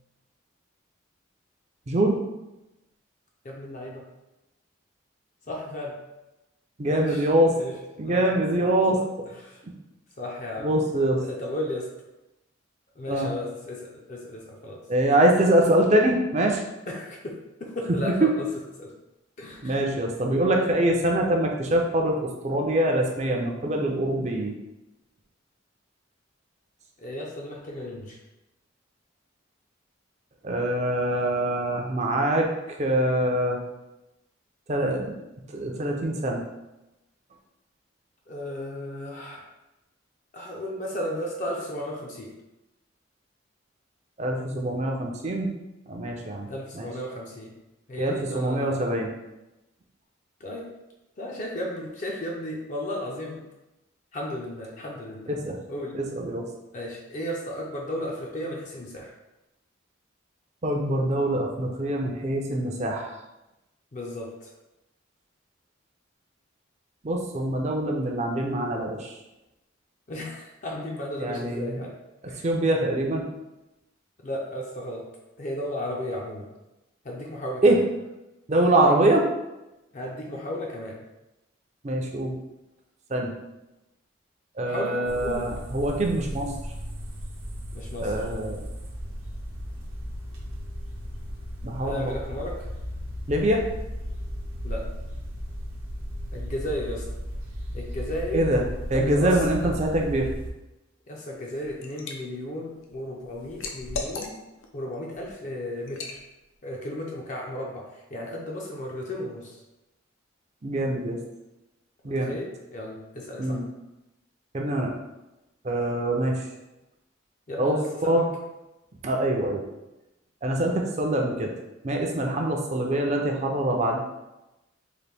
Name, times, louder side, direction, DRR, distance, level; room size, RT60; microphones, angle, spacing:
voice 1, 1.9-2.2 6.8-7.5 8.0-9.0 10.6-11.2 13.1-13.3 14.9-16.6 18.0-18.3 19.6-24.5 30.4-32.5 32.8-33.6 34.7-35.2 35.5-36.4 44.2-45.5 45.9-46.9 48.0-49.1 55.3-55.6 55.9-56.4 60.6-63.1 67.0-69.1 71.2-71.8 72.4-73.3 77.6-77.8 78.5-79.3 81.8-82.3 83.1-83.3 84.6-86.5 88.0-88.6 91.6-92.0 93.3-93.6 98.3-98.6 98.9-100.3 110.6-111.2 112.0-112.3 113.4-113.6 114.5-114.9 115.6-116.4 117.6-118.3 119.0-119.7 120.4-121.5 121.8-124.0, right 1 dB, 35° right, 1 dB, 0.5 m, -24 dB
voice 2, 3.4-4.0 5.5-6.0 6.9-7.3 7.5-7.7 8.0-9.6 10.2-10.7 11.1-11.9 13.0-14.8 16.9-18.5 18.8-18.9 19.4-19.8 27.0-28.2 38.3-39.4 40.3-42.3 46.5-47.5 47.9-49.0 50.4-50.7 51.2-53.4 54.1-55.3 55.7-56.0 56.7-59.1 63.9-64.5 70.1-72.0 72.3-72.5 74.2-75.1 75.4-76.5 77.0-77.8 79.9-81.0 84.6-85.5 87.7-88.2 91.8-92.7 94.6-94.9 96.3-97.1 97.7-98.4 98.9-99.7 101.1-104.3 104.7-106.2 106.6-109.6 112.3-113.6 117.5-118.2, left 1 dB, 40° left, -2 dB, 0.5 m, -34 dB
sound 1, 85.0-100.5, equal, 80° right, 0.9 m, -35 dB
Liquid, 101.3-102.2 102.6-104.7 105.1-105.3 105.9-106.2, left 3 dB, 85° left, 0.5 m, -36 dB
3.9 x 2.5 x 3.4 m, 0.97 s
head